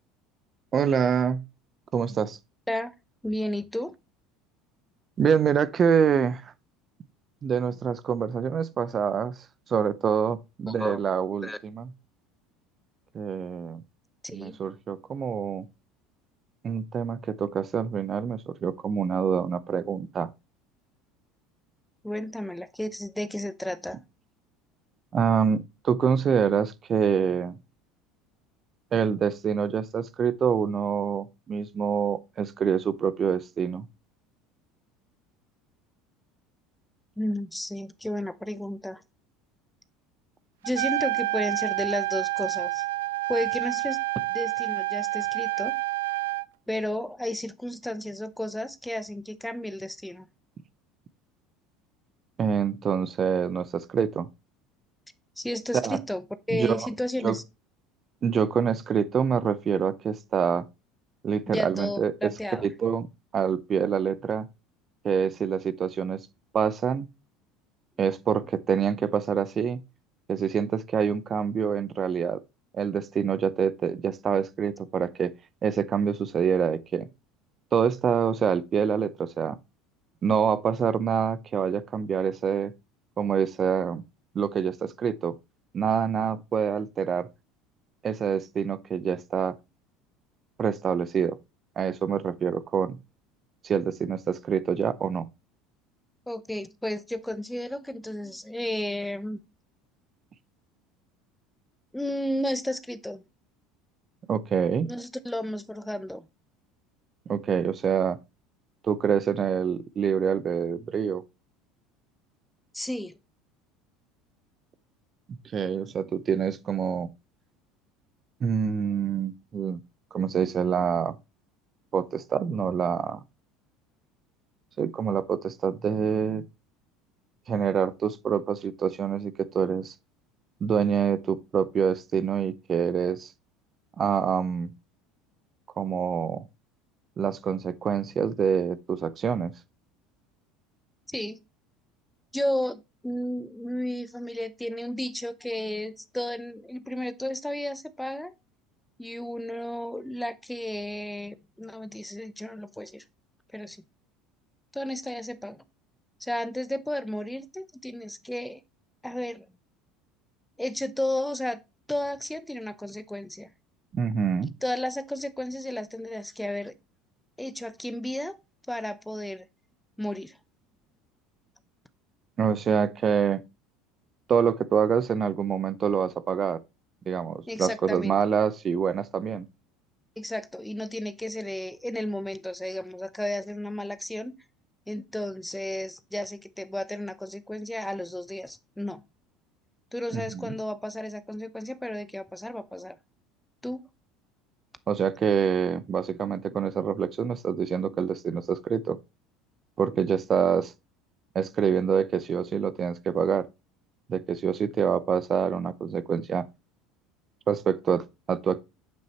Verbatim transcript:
Hola, ¿cómo estás? Está bien, ¿y tú? Bien, mira que de nuestras conversaciones pasadas, sobre todo de la última, que me Sí. surgió como un tema que tocaste al final, me surgió como una duda, una pregunta. Cuéntamela, ¿qué es- ¿de qué se trata? Am, ¿tú consideras que el destino ya está escrito o uno mismo escribe su propio destino? No sé, qué buena pregunta. Yo siento que pueden ser de las dos cosas. Puede que nuestro es- destino ya esté escrito, pero hay circunstancias o cosas que hacen que cambie el destino. Entonces no está escrito. Sí está O sea, escrito, porque hay yo, yo situaciones Yo con escrito me refiero a que está ya todo literalmente planteado. escrito al pie de la letra que si las situaciones pasan es porque tenían que pasar así, que si sientes que hay un cambio, en realidad el destino ya, te, te- ya estaba escrito para que ese cambio sucediera, de que todo está, o sea, al pie de la letra, o sea, no va a pasar nada que vaya a cambiar ese, como ese, lo que ya está escrito. Nada, nada puede alterar ese destino que ya está preestablecido. A eso me refiero con si el destino está escrito ya o no. Ok, pues yo considero que entonces eh, mm, no está escrito. Ok, Nosotros lo vamos forjando. ok, o sea, tú crees en el libre albedrío. Sí. Ok, o sea, tú tienes como, mm, mm, ¿cómo se dice? La potestad, no la, sí, como la potestad de generar tus propias situaciones y que tú eres dueña de tu propio destino y que eres ah, am, como las consecuencias de tus acciones. Sí, yo, mm, mi familia tiene un dicho que es todo en, el primero de toda esta vida se paga y uno la que, no me dice, ese dicho no lo puedo decir, pero sí, todo en esta vida se paga. O sea, antes de poder morirte, tú tienes que haber hecho todo, o sea, toda acción tiene una consecuencia y Ujú. todas las consecuencias se las tendrás que haber hecho aquí en vida para poder morir. O sea que todo lo que tú hagas en algún momento lo vas a pagar, digamos, las cosas Exactamente. malas y buenas también. Exacto, y no tiene que ser eh, en el momento, o sea, digamos, acabé de hacer una mala acción, entonces ya sé que te voy a tener una consecuencia a los dos días. No, tú no sabes Ujú. cuándo va a pasar esa consecuencia, pero de qué va a pasar, va a pasar. Tú, O sea que básicamente con esa reflexión me estás diciendo que el destino está escrito, porque ya estás escribiendo de que sí o sí lo tienes que pagar, de que sí o sí te va a pasar una consecuencia respecto a, a tu acción.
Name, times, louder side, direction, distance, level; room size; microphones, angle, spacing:
voice 1, 0.7-1.4 1.9-2.4 5.2-6.5 7.4-9.3 9.7-11.9 13.1-13.8 14.3-15.6 16.6-20.3 25.1-27.6 28.9-33.8 52.4-54.3 55.8-56.0 56.5-56.9 57.2-57.4 58.2-60.6 61.2-63.1 63.3-64.5 65.0-66.2 66.5-67.1 68.0-69.8 70.3-72.4 72.7-75.3 75.6-77.1 77.7-79.6 80.2-82.7 83.2-84.0 84.3-85.3 85.7-87.3 88.0-89.5 90.6-91.4 91.8-93.0 93.6-95.3 104.3-104.9 107.3-108.2 108.8-111.2 115.5-117.1 118.4-119.8 120.1-121.1 121.9-123.2 124.8-126.4 127.5-129.9 130.6-133.3 134.0-134.7 135.8-136.4 137.2-139.5 163.9-164.5 172.4-173.4 174.3-176.6 177.1-179.5 190.1-190.5 194.9-199.0 199.8-200.7 201.3-203.5 204.1-206.4 207.5-208.6, right 7 dB, 35° right, 0.8 m, -26 dB
voice 2, 3.2-3.9 10.7-11.0 11.4-11.6 14.2-14.6 22.0-24.0 37.2-39.0 40.6-42.8 43.3-44.0 44.3-45.8 46.7-50.3 55.4-57.4 61.5-62.7 96.3-99.4 101.9-103.2 104.8-106.3 112.7-113.1 141.1-141.4 142.3-148.3 149.0-153.0 153.5-153.8 154.7-155.6 156.2-158.6 159.0-159.5 160.6-161.6 161.9-163.5 164.6-166.7 167.4-168.4 168.7-169.5 170.0-170.4 177.5-178.1 180.2-184.3 184.9-189.0 189.9-193.0 193.6-193.8, left 1 dB, 5° left, 0.8 m, -33 dB
Trumpet, 40.6-46.4, right 19 dB, 90° right, 0.4 m, -28 dB
8.6 x 7.5 x 3.1 m
supercardioid pair, 100°, 0 cm